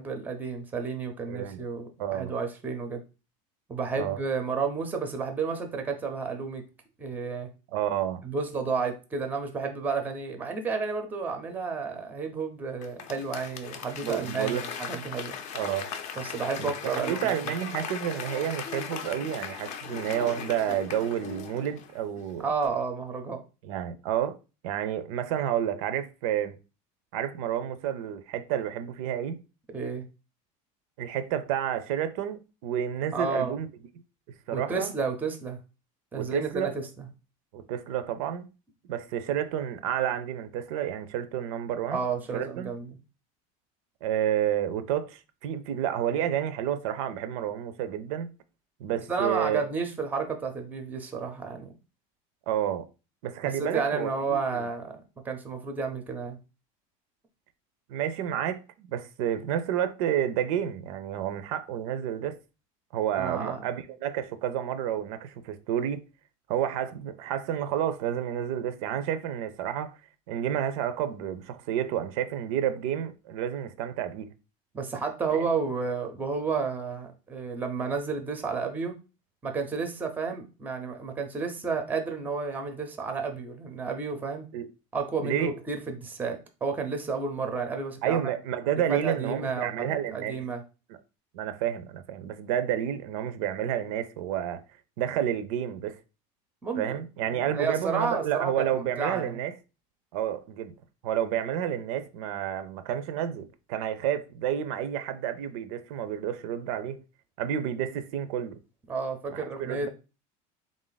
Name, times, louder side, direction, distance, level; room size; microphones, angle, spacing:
voice 1, 0.0-3.0 3.7-6.6 7.0-7.5 8.2-15.4 16.2-17.5 22.4-23.4 29.7-30.1 33.1-33.6 34.5-35.6 36.1-37.1 41.9-43.0 49.1-51.8 53.6-55.0 55.2-56.4 63.2-63.6 74.7-79.0 79.4-84.5 84.9-88.3 88.9-90.6 96.6-96.8 97.3-99.4 108.9-109.9, right 5 dB, 10° right, 0.5 m, -31 dB
voice 2, 1.3-1.6 2.0-2.3 4.0-4.2 7.7-8.2 14.0-14.6 15.5-15.9 16.6-22.5 23.6-24.4 24.6-26.6 27.1-29.4 31.0-33.7 34.5-34.9 36.1-36.7 37.5-38.5 38.9-42.0 42.3-42.7 44.0-48.3 48.8-49.6 52.5-52.9 53.2-54.7 57.9-62.4 62.9-66.0 66.5-69.9 70.3-74.3 75.3-75.5 84.5-84.7 85.2-85.5 88.0-90.4 91.3-94.6 95.0-96.0 96.8-99.5 100.1-100.7 101.0-107.0 107.4-108.6 109.3-109.9, right 10 dB, 80° right, 0.5 m, -30 dB
Applause / Crowd, 12.8-22.2 22.6-22.7, left 7 dB, 40° left, 0.5 m, -38 dB
3.7 x 2.5 x 3.8 m
cardioid pair, 155°, 18 cm